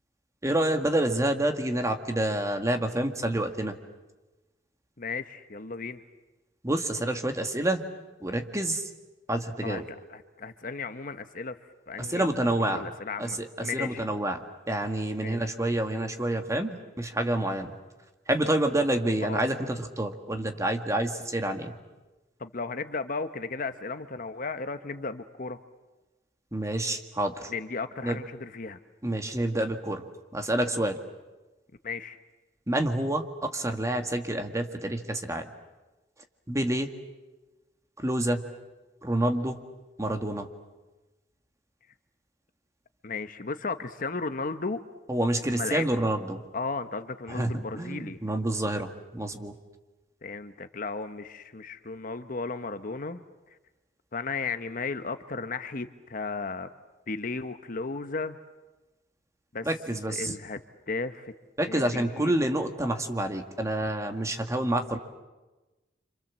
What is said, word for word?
ايه رأيك بدل الزهق ده تيجي نلعب كده لعبة، فاهم، تسلي وقتنا؟ ماشي، يلا بينا. بص اسألك شوية أسئلة وركز، عايزك اه هت... تجاوب. هت... هتسألني عموما أسئلة في أسئلة أنهي جغرافيا ولا متنوعة، أسئلة أس... عامة؟ أسئلة ماشي. متنوعة يعني من هنا ماشي. شوية وهنا شوية، فاهم، مش حاجة معينة. حب طيب أبدأ لك بإيه؟ أنا عايزك أنت تختار، ولا أنت عايز عايز تسأل عن إيه؟ طب لو هنبدأ بقى وكده كده أسئلة متنوعة، إيه رأيك نبدأ بالكورة؟ ماشي حاضر. لأن دي أكتر حاجة نب... أنا شاطر فيها. ماشي نبدأ بالكورة، أسألك سؤال. ماشي. من هو أكثر لاعب سجل أهداف في تاريخ كأس العالم؟ بيليه، كلوزا، رونالدو، مارادونا؟ ماشي، بص هو كريستيانو رونالدو. هو مش ما كريستيانو لعبش. رونالدو. اه انت قصدك رونالدو البرازيلي. رونالدو الظاهرة، مظبوط. فهمتك، لا هو مش مش رونالدو ولا مارادونا. فأنا يعني مايل أكتر ناحية آه، بيليه وكلوزا. ركز بس بس. الهداف ركز عشان التاريخي. كل نقطة محسوبة عليك، أنا مش هتهاون معاك في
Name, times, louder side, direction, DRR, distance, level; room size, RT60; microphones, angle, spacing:
voice 1, 0.4-3.8 6.6-7.8 8.2-8.8 9.3-9.9 12.0-12.8 13.2-17.7 18.3-21.7 26.5-27.5 28.0-28.2 29.0-30.0 30.3-31.0 32.7-35.5 36.5-36.9 38.0-38.4 39.0-39.6 40.0-40.5 45.1-46.4 47.3-49.6 59.6-60.3 61.6-65.0, right 1 dB, 20° right, 5 dB, 1.9 m, -28 dB
voice 2, 5.0-6.0 9.6-9.8 10.1-11.6 11.9-12.3 12.7-14.0 15.2-15.4 19.2-19.4 22.4-25.6 27.5-28.8 31.8-32.2 43.0-44.8 45.5-45.9 46.5-48.2 50.2-53.2 54.1-56.7 57.1-58.4 59.5-59.7 60.1-60.6 60.9-61.3 61.6-62.3, left 4 dB, 50° left, 10 dB, 1.1 m, -34 dB
28.5 x 26.5 x 7.4 m, 1.1 s
head